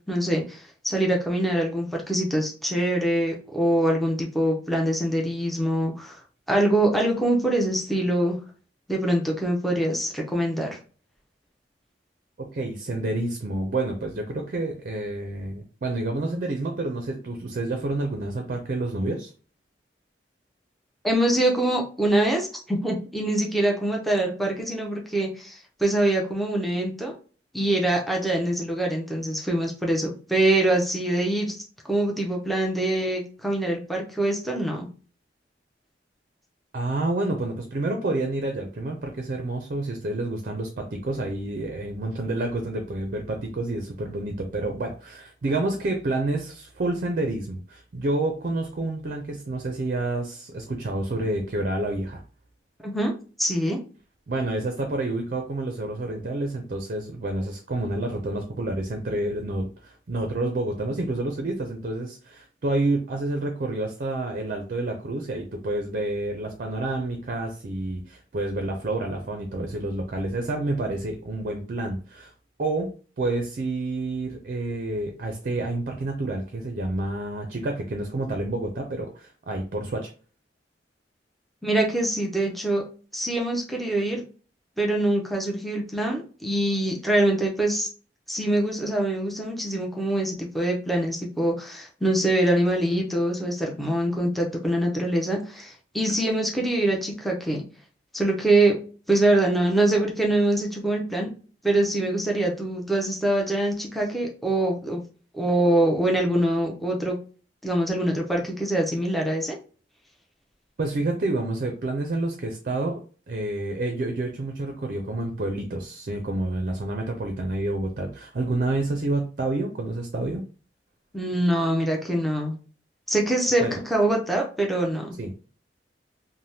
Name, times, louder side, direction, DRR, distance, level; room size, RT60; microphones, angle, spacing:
voice 1, 0.1-6.2 6.5-8.4 8.9-10.8 21.0-27.1 27.5-31.6 31.9-34.9 52.8-53.1 53.4-53.8 81.6-82.8 83.1-84.2 84.8-87.9 88.3-97.6 98.1-98.8 99.1-101.3 101.6-105.0 105.3-107.2 107.6-109.6 121.1-122.6 123.1-125.1, right 1 dB, ahead, 0 dB, 0.5 m, -24 dB
voice 2, 12.4-19.3 36.7-52.2 54.3-72.3 72.6-72.9 73.2-80.1 110.8-113.0 113.3-120.4 123.6-123.8 125.2-125.3, right 2 dB, 50° right, 4 dB, 0.4 m, -29 dB
3.3 x 2.1 x 2.7 m, 0.38 s
head